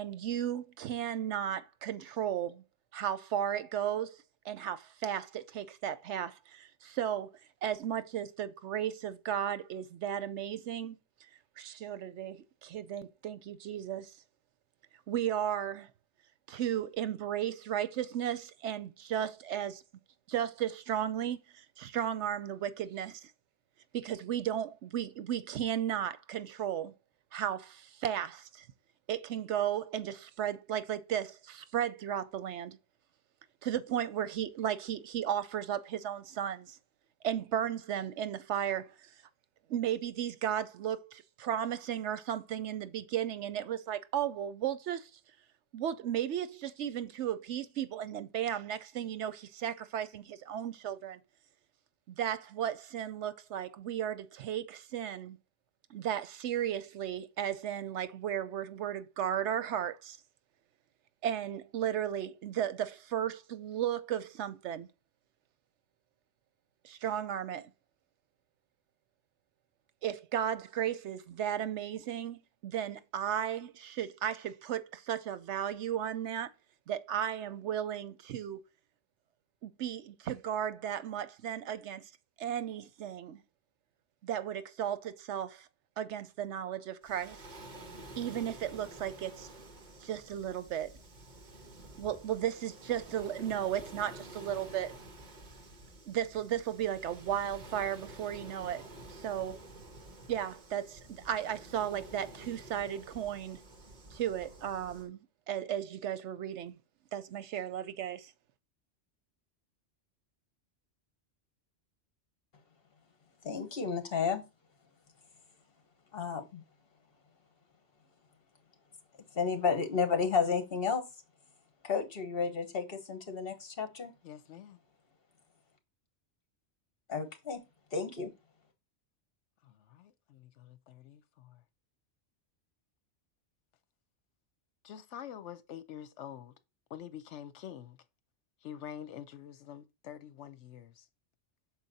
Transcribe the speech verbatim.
and you cannot control how far it goes and how fast it takes that path. So as much as the grace of God is that amazing, thank you, Jesus, we are to embrace righteousness and just as just as strongly strong arm the wickedness, because we don't we we cannot control how fast it can go and just spread like like this spread throughout the land, to the point where he like he he offers up his own sons and burns them in the fire. Maybe these gods looked promising or something in the beginning, and it was like, oh well, we'll just Well, maybe it's just even to appease people, and then bam, next thing you know, he's sacrificing his own children. That's what sin looks like. We are to take sin that seriously, as in like where we're, we're to guard our hearts. And literally the, the first look of something, strong arm it. If God's grace is that amazing, then I should I should put such a value on that, that I am willing to be to guard that much then against anything that would exalt itself against the knowledge of Christ, even if it looks like it's just a little bit. Well, well, this is just a no. It's not just a little bit. This will this will be like a wildfire before you know it. So. Yeah, that's, I, I saw like that two-sided coin to it um, as, as you guys were reading. That's my share. Love you guys. Thank you, Matea. Um, if anybody, nobody has anything else, Coach, are you ready to take us into the next chapter? Yes, ma'am. Okay, thank you. Josiah was eight years old when he became king. He reigned in Jerusalem thirty-one years.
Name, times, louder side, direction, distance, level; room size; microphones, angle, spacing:
voice 1, 0.0-2.6 2.9-4.2 4.4-7.3 7.6-11.0 11.6-14.1 15.1-15.9 16.5-19.8 20.3-23.3 23.9-27.0 27.3-28.7 29.1-32.8 33.6-36.8 37.2-38.9 39.7-45.1 45.7-51.2 52.1-55.4 55.9-60.2 61.2-64.9 66.8-67.7 70.0-76.5 76.9-78.6 79.6-82.1 82.4-83.4 84.2-85.7 86.0-87.4 88.2-89.5 90.0-91.0 92.0-94.9 96.1-98.8 99.1-99.6 100.3-103.6 104.1-106.8 107.1-108.3, right 10 dB, 85° right, 1.0 m, -35 dB
Waves surf, 87.0-105.1, right 1 dB, 45° right, 1.2 m, -50 dB
voice 2, 113.4-114.4 116.1-116.6 119.3-121.0 121.8-124.1 127.1-127.6 127.9-128.3, left 5 dB, 55° left, 1.5 m, -32 dB
voice 3, 124.2-124.8 129.6-131.6 134.8-136.5 136.9-138.0 138.6-141.0, left 10 dB, 80° left, 1.0 m, -47 dB
6.5 x 4.2 x 4.1 m
omnidirectional pair, 1.2 m